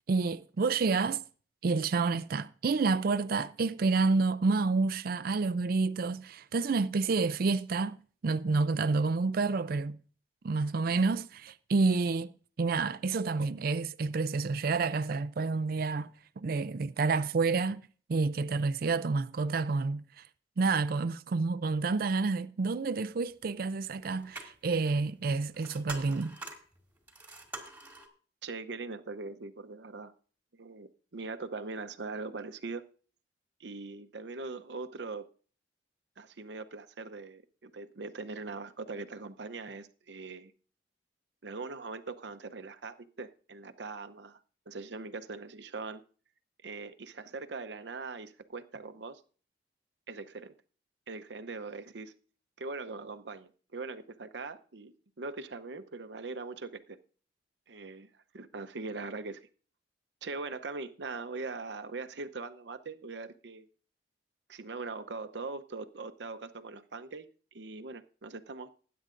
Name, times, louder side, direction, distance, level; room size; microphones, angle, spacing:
voice 1, 0.1-1.2 1.6-8.0 8.2-10.0 10.4-12.3 12.6-16.1 16.4-17.8 18.1-20.3 20.6-26.3, right 4 dB, 55° right, 0.4 m, -29 dB
sound 1, 23.9-28.1, right 2 dB, 10° right, 2.1 m, -45 dB
voice 2, 28.4-30.1 30.5-32.8 33.6-35.3 36.2-40.5 41.4-44.4 44.7-46.0 46.6-49.2 50.1-50.5 51.1-52.1 52.6-57.0 57.7-59.5 60.2-63.7 64.5-67.3 67.5-68.7, right 3 dB, 75° right, 0.8 m, -41 dB
20.5 x 9.4 x 2.5 m
head